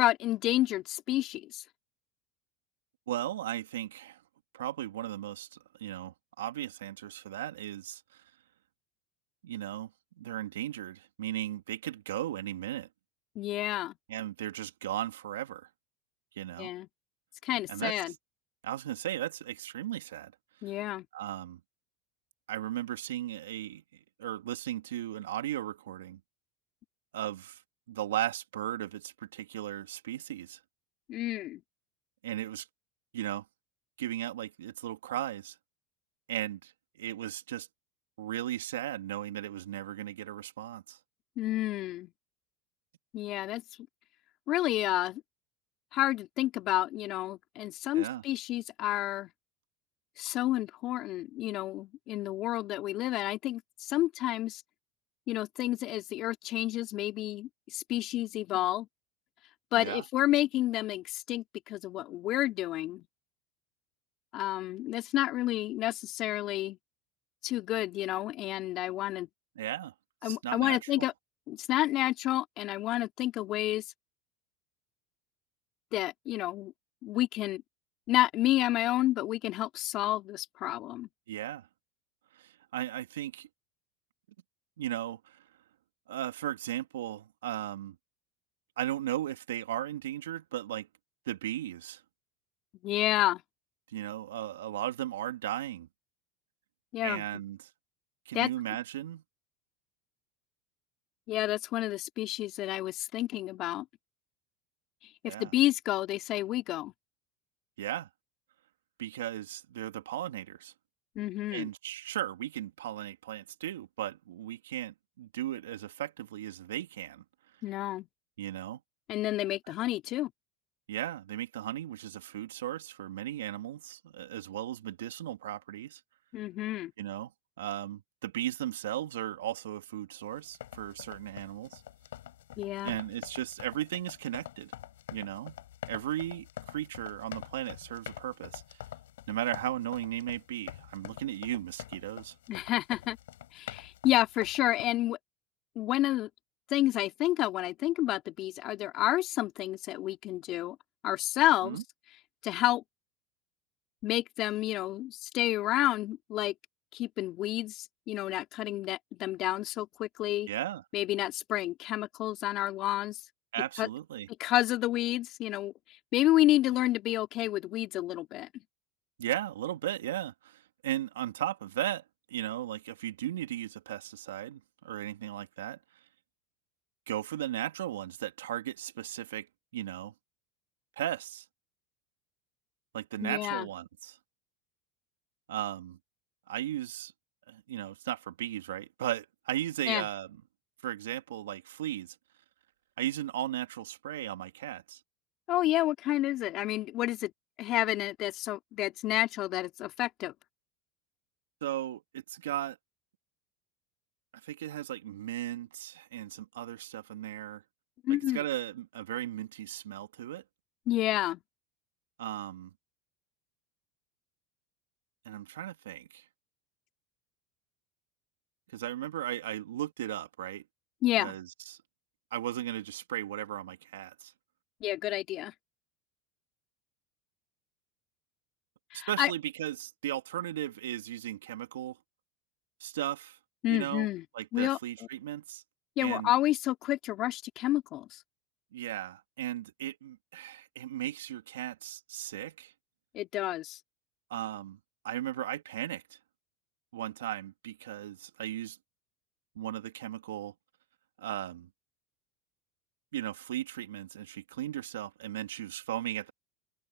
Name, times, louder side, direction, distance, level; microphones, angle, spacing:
voice 1, 0.0-1.6 13.3-13.9 16.6-16.9 17.4-18.1 20.6-21.0 31.1-31.6 41.4-42.1 43.1-43.6 44.5-45.2 45.9-49.3 50.2-54.6 55.3-58.9 59.7-63.1 64.3-66.8 67.4-69.3 70.2-71.1 71.5-73.8 75.9-76.7 77.0-77.6 78.1-81.1 92.8-93.4 96.9-97.2 98.3-98.5 101.3-103.8 105.2-106.9 111.1-111.7 117.6-118.1 119.1-120.3 126.3-126.9 132.6-133.0 142.5-143.2 143.5-145.2 145.7-146.3 146.7-150.8 151.0-151.8 152.4-152.8 154.0-156.5 156.9-160.5 160.9-163.2 163.8-163.9 164.4-165.7 166.1-168.5 183.2-183.7 189.9-190.1 195.5-197.3 197.6-200.3 208.0-208.4 210.9-211.4 221.0-221.4 224.8-225.5 228.9-229.3 233.6-234.2 234.5-234.8 236.0-238.2 243.1-243.8, left 15 dB, 55° left, 3.2 m, -30 dB
voice 2, 3.1-4.2 4.5-8.2 9.4-9.9 10.2-12.9 14.1-15.7 16.3-16.7 17.7-17.9 18.6-20.3 21.1-21.6 22.5-23.8 24.2-26.2 27.1-27.6 27.9-30.6 32.2-32.7 33.1-33.4 34.0-35.6 36.3-36.7 37.0-37.7 38.2-41.0 47.9-48.2 59.8-60.0 69.5-69.9 70.2-71.1 81.3-81.7 82.3-83.5 84.8-85.4 86.1-88.0 88.8-90.9 91.3-92.0 93.9-95.9 97.0-97.7 98.2-99.2 105.2-105.5 107.8-108.1 109.0-110.7 111.5-117.2 118.4-118.8 120.9-126.0 127.0-127.3 127.6-131.8 132.8-134.7 135.1-135.6 135.9-138.6 139.3-142.3 151.6-151.8 160.5-160.8 163.5-164.3 169.2-172.0 172.3-175.8 177.1-179.5 179.7-180.1 181.0-181.4 182.9-184.2 185.5-186.0 186.5-187.1 187.5-190.3 190.8-192.2 193.0-195.0 201.6-202.8 204.4-207.6 208.1-210.4 212.2-212.7 215.2-216.2 218.7-220.6 221.2-221.8 222.3-224.3 228.9-232.0 232.8-233.4 233.7-234.1 234.3-235.6 236.0-236.3 238.7-242.7 244.3-244.8 245.0-246.2 246.9-248.8 249.5-250.5 251.2-251.7 253.1-256.3, right 13 dB, 85° right, 3.0 m, -36 dB
sound 1, 130.4-144.9, left 12 dB, 85° left, 4.8 m, -46 dB
hypercardioid pair, 90°, 0 cm